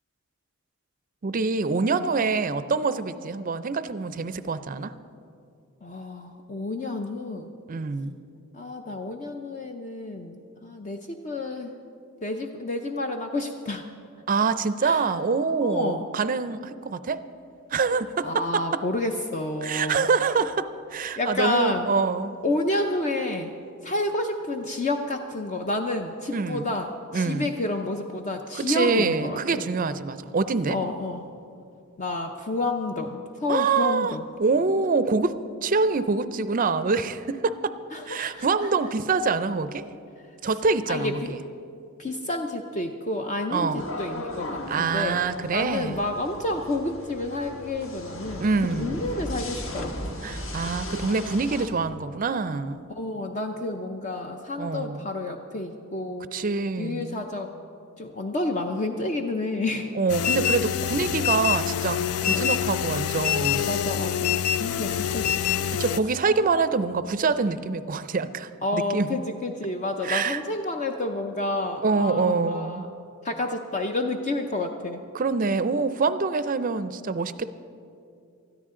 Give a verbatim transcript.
우리 오 년 후에 어떤 모습일지 한번 생각해보면 재밌을 것 같지 않아? 아, 오 년 후. 음. 아, 나 오 년 후에는, 아, 내 집을, 내 집, 내 집 마련하고 싶다. 아, 진짜? 오, 어. 가능할 것 같아? 아, 모르겠어. 아, 너무, 약간, 어. 오 년 후에 살고 싶은 지역 같은 거. 나는 음, 집보다, 집의 음. 그런 모습보다 지역이 그치. 그게 궁금하거든. 중요하지, 맞아. 어, 어딘데? 어. 나 부암동, 서울 부암동. 오, 고급, 취향이 고급지구나. 부암동 비싸지 않아, 거기? 저택 아, 있잖아, 이게 거기. 비, 비싼 집도 있고 아닌 집도 어. 있는 것 아, 같은데 나는 그래? 막 엄청 고급집에 살기보다는 좀 음. 동네를 살고 싶더라고. 아, 그 동네 분위기를 좋아하는 거구나. 어, 난 그 뭔가 산도 어. 바로 옆에 있고 그치. 유유자적 좀 언덕이 많아서 힘들기는 해. 어, 근데 그래도 분위기가 진짜 고즈넉하고 완전. 맞아, 맞아. 분위기가 진짜 좋아. 진짜 거기 살기만 해도 뭔가 부자 된 느낌일 것 같아, 약간. 어, 느낌. 그지, 그지. 맞아. 나 산책만 해도 뭔가, 어, 아, 어. 나 작아졌다. 이런 느낌일 것 같아. 그렇네. 오, 부암동에 살면 진짜 멋있겠다.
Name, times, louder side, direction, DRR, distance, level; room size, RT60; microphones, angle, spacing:
voice 1, 1.2-4.9 7.7-8.2 14.3-17.2 17.7-18.8 19.6-22.4 26.3-26.7 27.1-27.5 28.5-30.8 33.5-37.7 38.1-39.8 40.4-41.2 43.5-43.8 44.7-46.0 48.4-49.1 50.2-52.8 54.6-55.1 56.3-57.2 60.0-62.0 62.3-63.6 65.8-69.1 70.0-70.4 71.8-72.9 75.1-77.5, right 4 dB, 40° right, 13 dB, 0.5 m, -25 dB
voice 2, 5.8-7.5 8.5-11.7 12.2-13.9 14.8-15.1 15.6-16.1 18.2-20.1 21.2-21.9 22.4-23.6 23.8-29.7 30.7-31.3 32.0-34.2 37.9-38.5 40.9-41.3 42.0-45.2 45.5-48.5 48.7-50.2 52.9-56.3 56.8-57.5 58.0-59.9 62.3-62.5 63.7-65.8 68.6-72.9 73.2-75.0, left 2 dB, 35° left, 4 dB, 0.6 m, -30 dB
sound 1, 43.8-51.7, left 1 dB, 65° left, 1.5 m, -36 dB
sound 2, 60.1-66.0, left 10 dB, 90° left, 0.4 m, -26 dB
20.0 x 13.5 x 3.8 m, 2.5 s
head